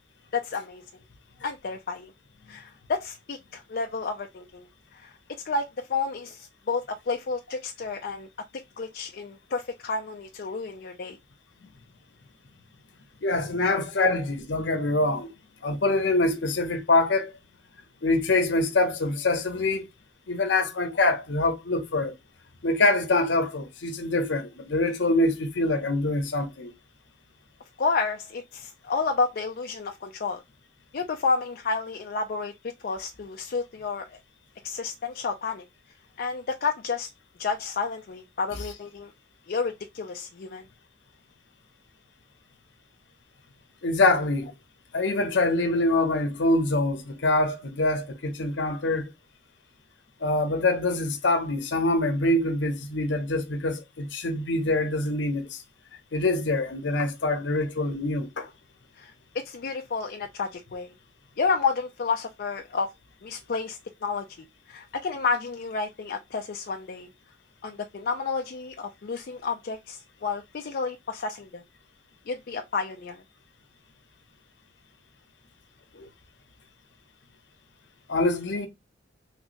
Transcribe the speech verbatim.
That's amazing and terrifying. That's peak level overthinking. It's like the phone is both a playful trickster and a thick glitch in perfect harmony to ruin your day. Yes, and I have strategies, don't get me wrong. I'll put it in my specific pocket, retrace my steps obsessively, even ask my cat to help look for it. My cat is not helpful, she's indifferent, but the ritual makes me feel like I'm doing something. Of course, it's all about the illusion of control. You're performing highly elaborate rituals to soothe your existential panic, and the cat just judges silently, probably thinking, you're ridiculous, human. Exactly. I even tried labeling all my phone zones the couch, the desk, the kitchen counter. Uh, but that doesn't stop me. Somehow my brain convinces me that just because it should be there doesn't mean it's it is there, and then I start the ritual anew. It's beautiful in a tragic way. You're a modern philosopher of misplaced technology. I can imagine you writing a thesis one day on the phenomenology of losing objects while physically possessing them. You'd be a pioneer. Honestly,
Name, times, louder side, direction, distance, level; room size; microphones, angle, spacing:
voice 1, 0.3-0.8 1.4-2.1 2.5-5.1 5.4-8.3 8.8-11.2 13.7-14.1 27.8-30.4 30.9-32.5 32.8-34.1 34.6-35.6 36.2-37.1 37.4-39.1 39.5-40.6 59.0-59.1 59.4-60.9 61.4-62.9 63.2-64.3 64.7-67.1 67.6-71.6 72.3-73.2, left 4 dB, 55° left, 0.4 m, -30 dB
voice 2, 13.2-15.3 15.6-17.3 18.0-19.9 20.3-22.1 22.6-26.7 43.8-44.5 44.9-49.1 50.2-55.6 56.1-58.5 75.9-76.1 78.1-78.7, left 2 dB, 75° left, 0.8 m, -25 dB
3.2 x 3.1 x 2.6 m
head